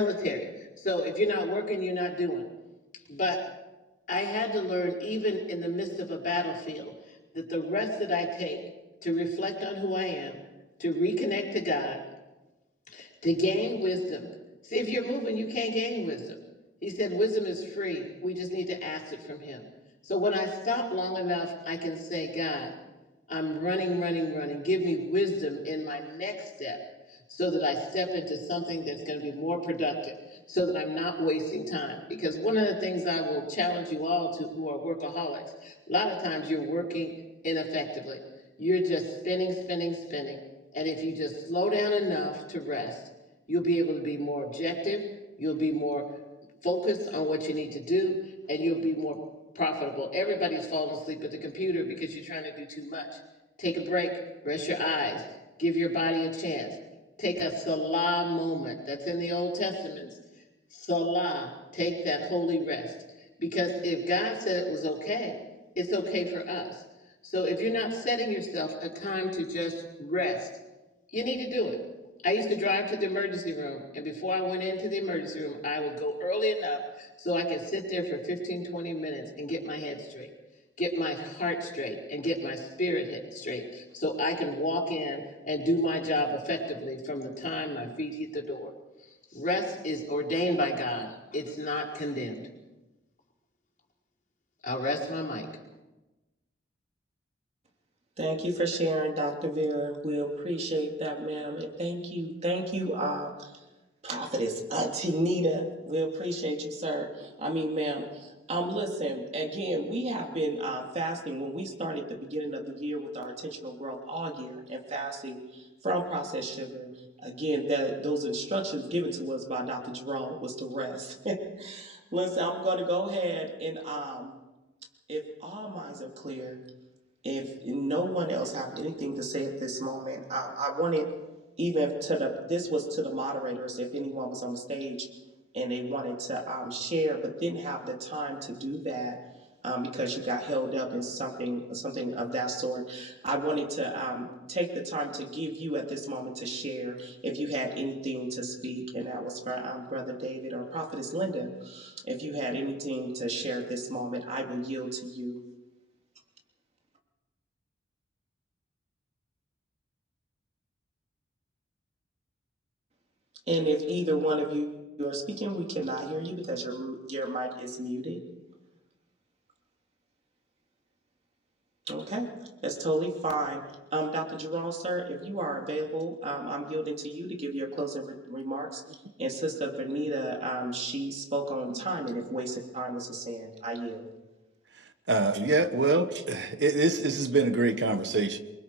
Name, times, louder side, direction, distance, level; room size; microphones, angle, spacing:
voice 1, 0.0-2.4 3.1-3.5 4.1-8.6 9.0-10.4 10.8-12.0 12.9-14.3 14.6-16.4 16.8-19.6 20.0-22.7 23.3-26.8 27.1-37.1 37.4-38.2 38.6-40.4 40.7-43.0 43.5-45.0 45.4-46.1 46.6-49.2 49.6-53.2 53.6-54.2 54.4-55.2 55.6-56.8 57.2-60.1 60.7-63.0 63.4-65.4 65.8-66.8 67.2-70.5 71.1-71.8 72.2-80.3 80.8-88.7 89.3-92.4 94.6-95.5, left 1 dB, 45° left, 5.0 m, -30 dB
voice 2, 98.2-103.6 104.0-116.9 117.2-124.4 125.1-126.6 127.2-131.1 131.6-135.1 135.5-139.2 139.6-155.4 163.5-164.7 165.0-168.2 171.9-172.3 172.6-173.6 173.9-178.8 179.2-184.1, right 1 dB, 35° right, 3.1 m, -32 dB
voice 3, 185.1-188.4, right 3 dB, 75° right, 1.3 m, -25 dB
26.5 x 24.0 x 4.9 m
head